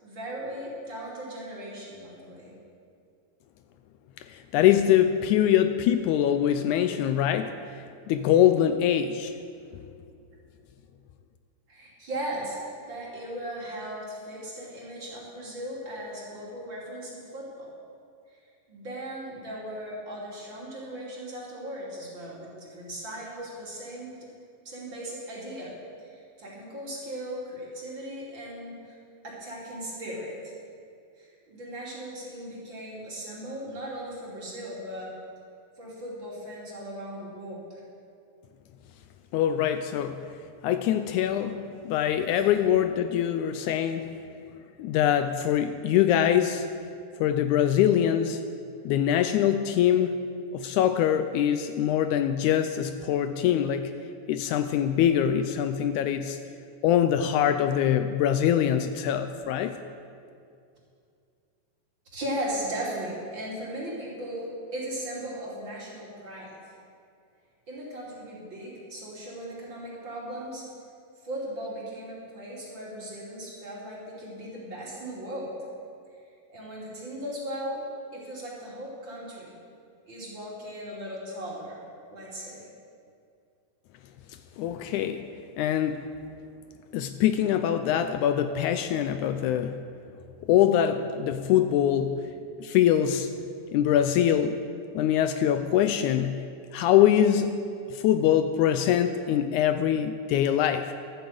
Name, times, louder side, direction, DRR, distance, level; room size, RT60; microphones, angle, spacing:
voice 1, 0.0-2.5 11.7-12.6 12.8-17.7 18.7-24.3 24.6-25.7 26.0-29.0 29.2-30.5 31.2-35.1 35.8-37.8 41.4-41.5 42.3-42.4 62.1-66.6 67.7-70.7 71.2-75.6 76.5-77.8 78.1-79.6 80.1-81.8 82.1-82.7, right 1 dB, 40° right, -5 dB, 3.4 m, -37 dB
voice 2, 4.3-7.6 8.1-9.3 39.3-40.2 40.6-44.1 44.8-46.7 47.2-48.4 48.9-50.1 50.5-53.9 54.3-56.4 56.8-59.7 84.6-85.2 85.6-86.0 86.9-89.8 90.5-92.2 92.6-93.3 93.7-94.6 95.0-96.4 96.7-100.9, left 10 dB, 80° left, 9 dB, 1.9 m, -23 dB
12.5 x 8.8 x 8.0 m, 2.3 s
omnidirectional pair, 3.6 m